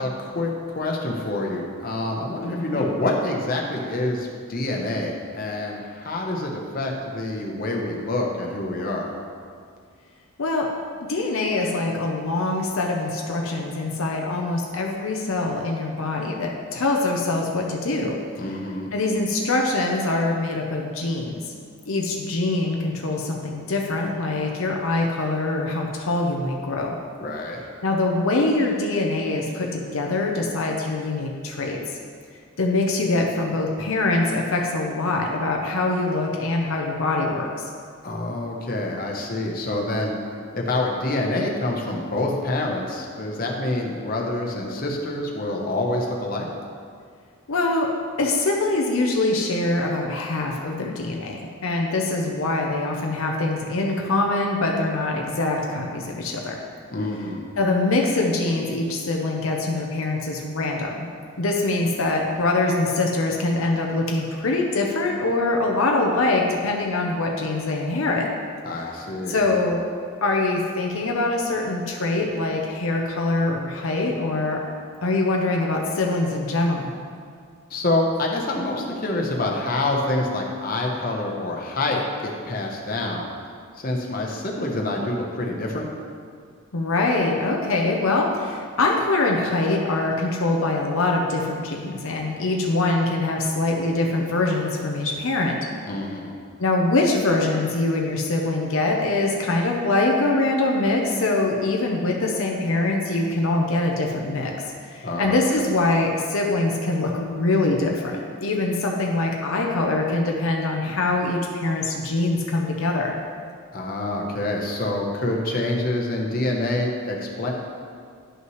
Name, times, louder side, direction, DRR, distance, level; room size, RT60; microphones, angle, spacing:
voice 1, 0.0-9.1 18.4-18.9 27.2-27.6 38.0-40.1 40.5-46.5 56.9-57.4 68.6-69.4 77.7-83.2 83.8-85.9 95.9-96.3 105.0-105.7 113.7-117.5, left 2 dB, 40° left, 0 dB, 0.9 m, -26 dB
voice 2, 2.4-2.9 10.4-10.7 11.1-18.1 18.9-21.4 21.9-26.9 27.8-32.0 32.6-37.6 47.5-47.9 48.2-56.6 57.6-61.1 61.4-68.3 69.3-69.9 70.2-74.6 75.0-76.9 86.7-95.6 96.6-104.5 104.8-113.1, left 2 dB, 70° left, 0 dB, 0.7 m, -23 dB
11.0 x 5.6 x 3.1 m, 2.1 s
head